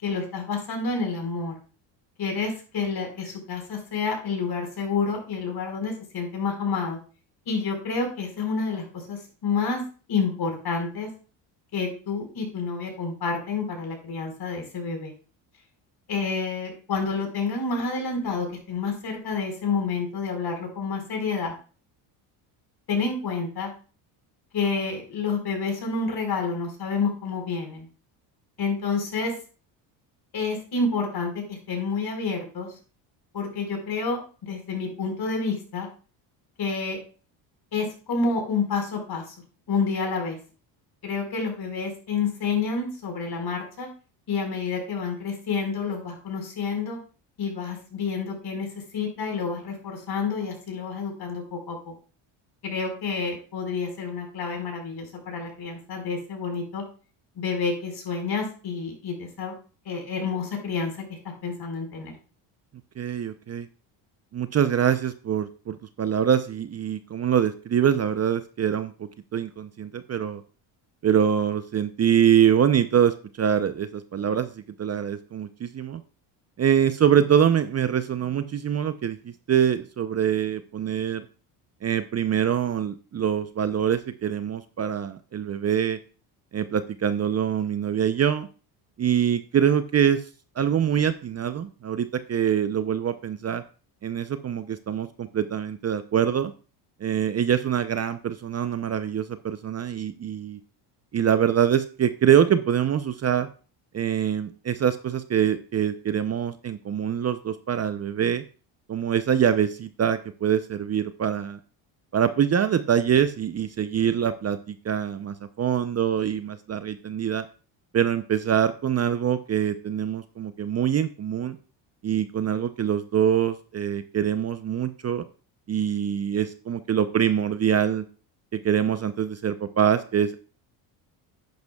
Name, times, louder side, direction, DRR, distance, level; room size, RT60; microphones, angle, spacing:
voice 1, 0.0-1.5 2.2-7.0 7.5-9.8 10.1-11.1 11.7-15.1 16.1-21.5 22.9-23.7 24.5-27.9 28.6-29.3 30.3-32.7 33.3-35.9 36.6-37.0 37.7-39.3 39.7-40.4 41.0-43.9 44.3-47.0 47.4-51.8 52.6-56.8 57.3-59.5 59.8-62.1, left 4 dB, 50° left, 3 dB, 4.8 m, -29 dB
voice 2, 63.0-63.7 64.3-70.4 71.0-76.0 76.6-81.3 81.8-86.0 86.5-88.5 89.0-90.3 90.6-93.6 94.0-96.5 97.0-100.6 101.1-103.5 103.9-108.4 108.9-111.6 112.1-117.5 117.9-121.6 122.0-125.2 125.7-128.0 128.5-130.4, right 9 dB, 30° right, 11 dB, 0.6 m, -24 dB
11.0 x 9.5 x 2.3 m, 0.36 s
supercardioid pair, 90°, 49 cm